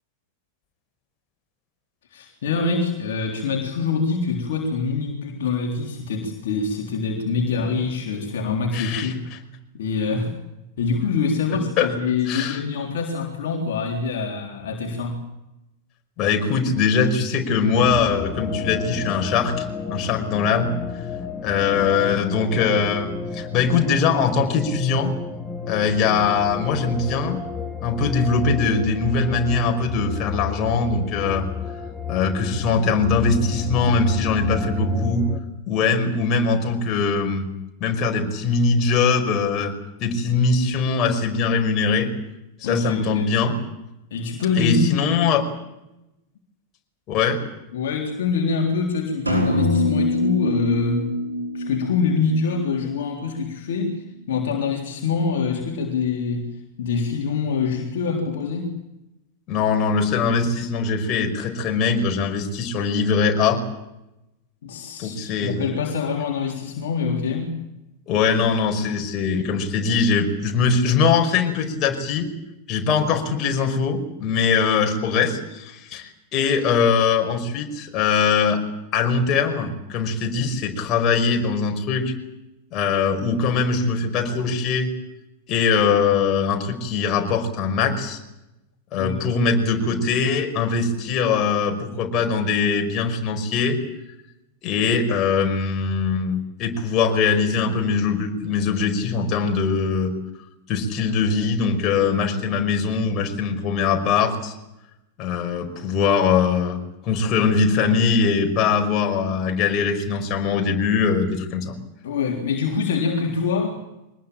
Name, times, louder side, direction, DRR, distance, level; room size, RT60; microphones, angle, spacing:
voice 1, 2.1-9.3 9.7-10.3 10.8-15.2 42.6-43.3 44.1-45.1 47.7-51.1 51.5-56.5 56.8-58.7 64.6-67.5 89.0-89.3 112.0-113.8, left 5 dB, 60° left, 1 dB, 3.7 m, -25 dB
voice 2, 8.7-9.1 11.8-11.9 12.3-12.6 16.2-20.8 21.4-25.1 25.7-27.4 27.8-31.5 32.1-35.3 35.7-37.5 37.8-39.7 40.0-42.1 42.6-43.5 44.6-45.4 47.1-47.4 59.5-63.6 65.0-65.6 68.1-72.3 72.7-78.6 78.9-82.1 82.7-84.9 85.5-88.2 88.9-93.8 94.6-100.1 100.7-104.5 105.2-111.8, left 5 dB, 35° left, 3 dB, 5.2 m, -21 dB
sound 1, 17.7-35.4, left 4 dB, 15° left, 2.9 m, -31 dB
sound 2, 49.3-53.1, left 1 dB, 80° right, 5.4 m, -24 dB
24.0 x 20.5 x 9.0 m, 0.91 s
figure-of-eight pair, 90°, 0 cm